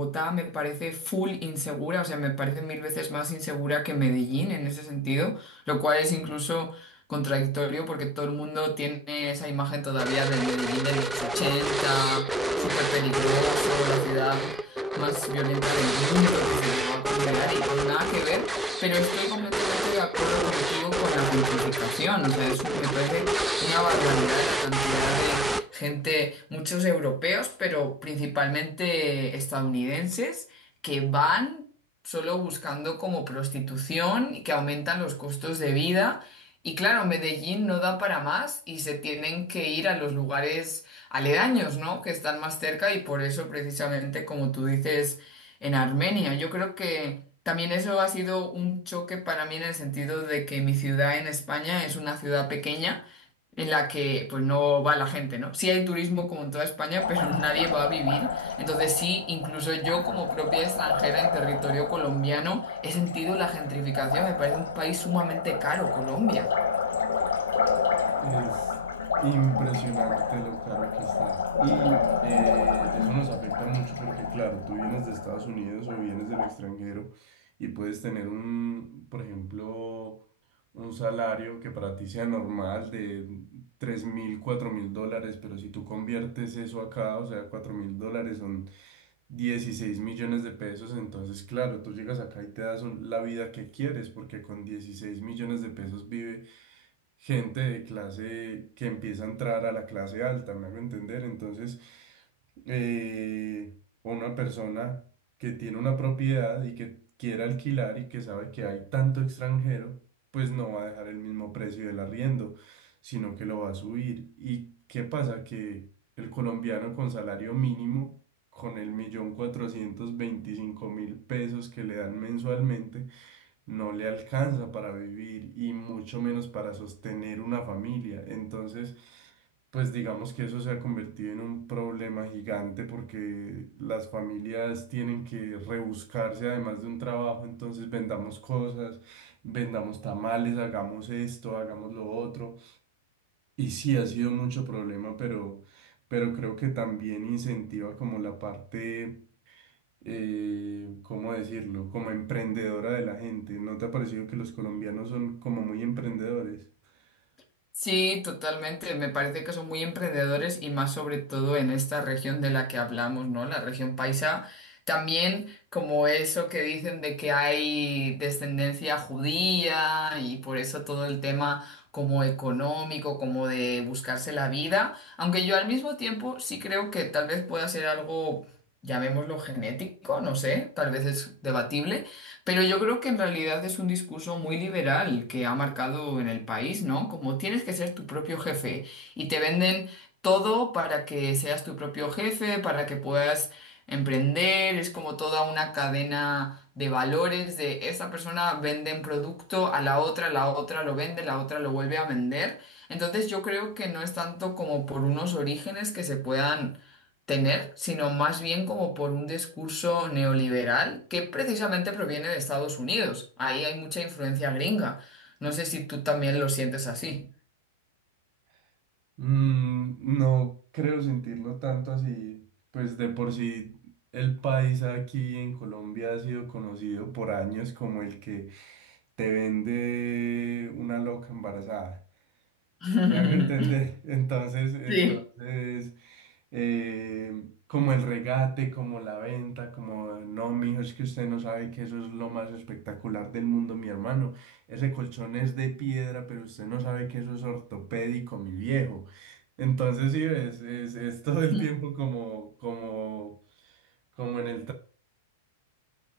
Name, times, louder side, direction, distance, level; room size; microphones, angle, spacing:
voice 1, 0.0-31.6 32.0-53.3 53.6-66.5 157.8-178.4 178.8-207.0 207.3-217.3 232.8-233.8 234.9-235.2 251.5-251.7, left 1 dB, 15° left, 1.8 m, -28 dB
sound 1, 10.0-25.9, right 1 dB, 5° right, 0.3 m, -28 dB
Liquid, 57.0-76.5, left 6 dB, 70° left, 0.8 m, -28 dB
voice 2, 68.2-68.7 69.2-80.2 80.7-96.9 97.2-102.2 102.6-103.8 104.0-105.0 105.4-110.0 110.3-115.9 116.2-118.2 118.5-129.3 129.7-142.8 143.6-149.7 150.0-156.7 219.2-222.4 222.7-223.8 224.1-232.0 233.1-253.8 254.2-254.7, right 8 dB, 40° right, 1.1 m, -32 dB
7.8 x 3.9 x 5.0 m
figure-of-eight pair, 100°, 0 cm